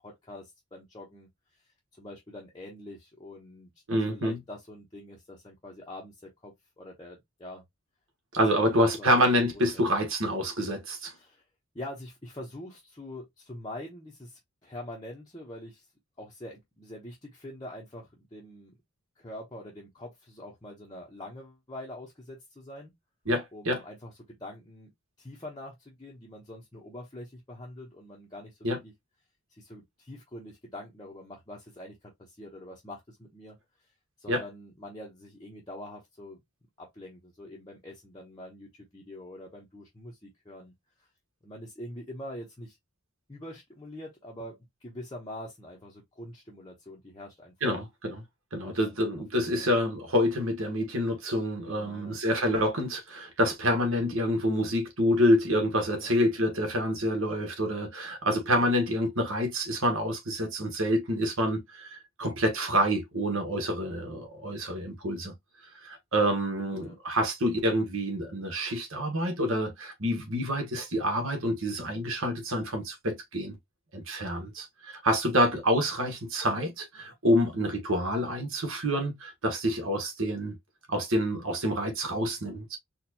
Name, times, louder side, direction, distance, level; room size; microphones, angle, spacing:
voice 1, 0.0-1.6 2.0-7.6 8.6-9.3 9.5-9.8 11.1-11.4 11.7-15.9 16.2-18.8 19.2-22.9 23.5-24.9 25.2-28.9 29.5-33.6 34.2-36.4 36.8-40.7 41.0-41.1 41.4-42.8 43.3-47.5 48.6-49.1 49.4-49.7 51.7-52.2 56.0-56.5 66.6-67.0 77.0-77.5, left 1 dB, 20° left, 0.9 m, -45 dB
voice 2, 3.9-4.4 8.3-11.1 23.3-23.8 28.6-28.8 34.3-34.4 47.6-48.2 48.5-65.3 65.8-73.5 73.9-80.6 80.9-82.8, equal, 60° right, 1.4 m, -27 dB
4.3 x 2.4 x 2.8 m
head